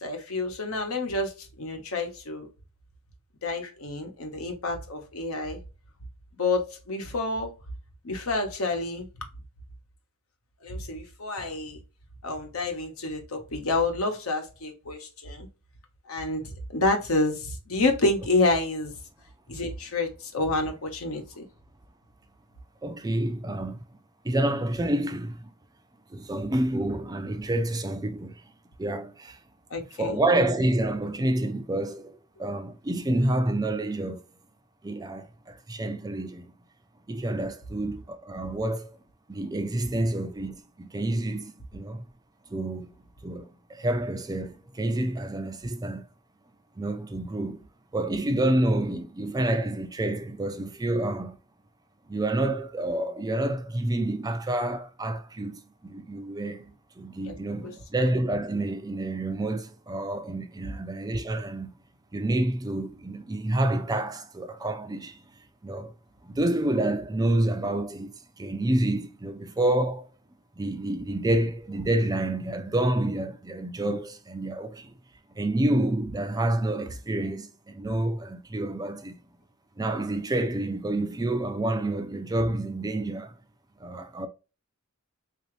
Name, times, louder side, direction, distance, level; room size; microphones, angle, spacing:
voice 1, 0.0-2.5 3.4-5.6 6.3-7.5 8.0-9.1 10.6-11.8 12.2-15.5 16.1-19.0 19.5-21.4 29.7-30.2 57.2-57.3 57.6-57.7, left 2 dB, 75° left, 1.0 m, -29 dB
voice 2, 22.8-23.8 24.2-25.5 26.1-28.3 28.8-29.4 30.0-34.2 34.8-36.5 37.1-38.9 39.3-42.0 42.5-42.9 43.2-46.0 46.8-47.7 47.9-51.4 52.1-61.7 62.1-65.2 65.6-65.9 66.2-70.1 70.6-74.9 75.4-79.1 79.8-83.3 83.8-84.3, right 1 dB, 15° right, 0.4 m, -28 dB
3.7 x 2.7 x 3.1 m
head